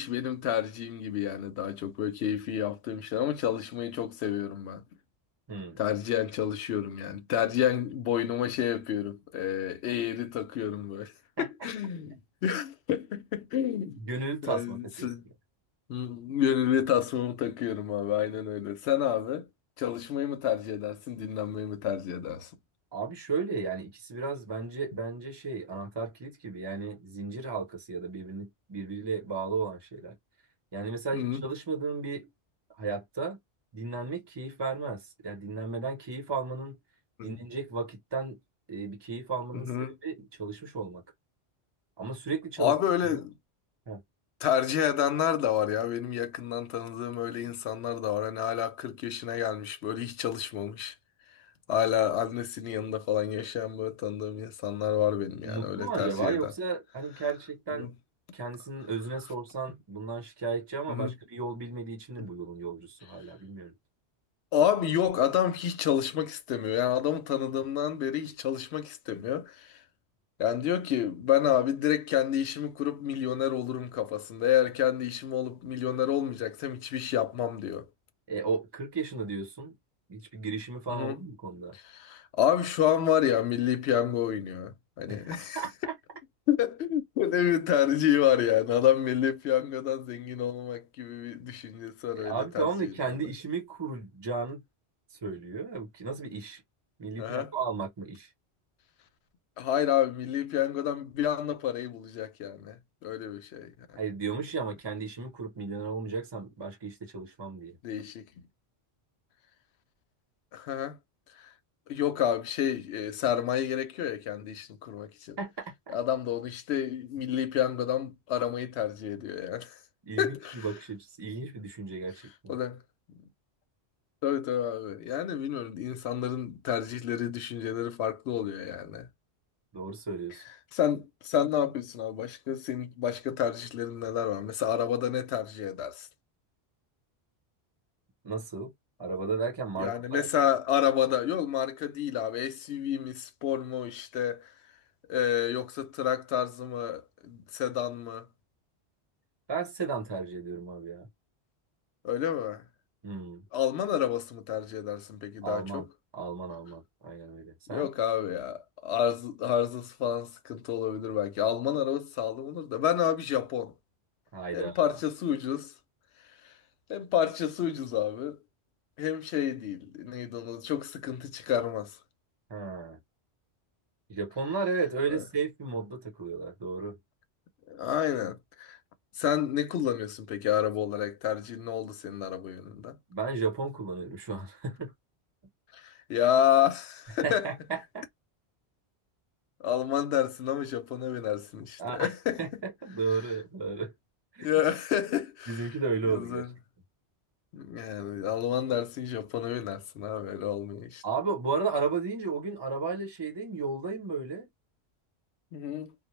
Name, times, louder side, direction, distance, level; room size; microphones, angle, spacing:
voice 1, 0.0-4.8 5.8-11.1 11.4-14.0 14.4-15.2 15.9-19.5 19.8-22.5 31.1-31.4 37.2-37.4 39.5-40.0 42.6-43.3 44.4-50.9 51.7-56.5 57.7-57.9 60.9-61.1 64.5-69.8 70.4-77.9 80.9-81.2 81.9-85.6 86.5-93.2 97.2-97.5 99.6-103.7 107.8-108.3 110.5-111.0 111.9-115.4 115.9-119.8 120.2-120.7 122.5-122.8 124.2-129.1 130.7-136.1 139.8-144.4 145.1-148.3 152.0-152.6 153.5-155.8 157.7-163.7 164.5-165.7 166.9-168.4 169.0-172.0 175.1-175.2 177.7-178.8 179.2-183.0 185.7-187.5 189.6-192.4 194.4-195.7 196.1-196.5 197.5-201.0 205.5-205.9, left 10 dB, 80° left, 0.8 m, -29 dB
voice 2, 5.5-5.8 11.4-11.5 12.5-12.6 14.0-15.1 22.9-30.1 30.7-32.3 32.8-33.4 33.7-36.8 37.2-38.4 38.7-39.7 40.0-41.0 42.0-42.7 43.1-43.2 43.9-44.0 55.4-57.9 58.3-63.7 78.3-79.7 80.1-81.7 85.1-85.2 85.5-85.9 92.1-94.6 95.2-96.6 97.0-98.3 104.0-107.8 115.4-116.0 120.0-122.5 129.7-130.4 138.2-138.7 139.0-140.3 149.5-151.1 153.0-153.4 155.4-155.9 156.1-157.9 164.3-164.9 172.5-173.0 174.1-177.0 183.1-184.9 187.2-188.1 191.8-192.1 192.4-193.9 194.3-194.5 195.5-196.4 201.0-204.5, right 4 dB, 25° right, 0.8 m, -34 dB
2.2 x 2.1 x 3.0 m
omnidirectional pair, 1.1 m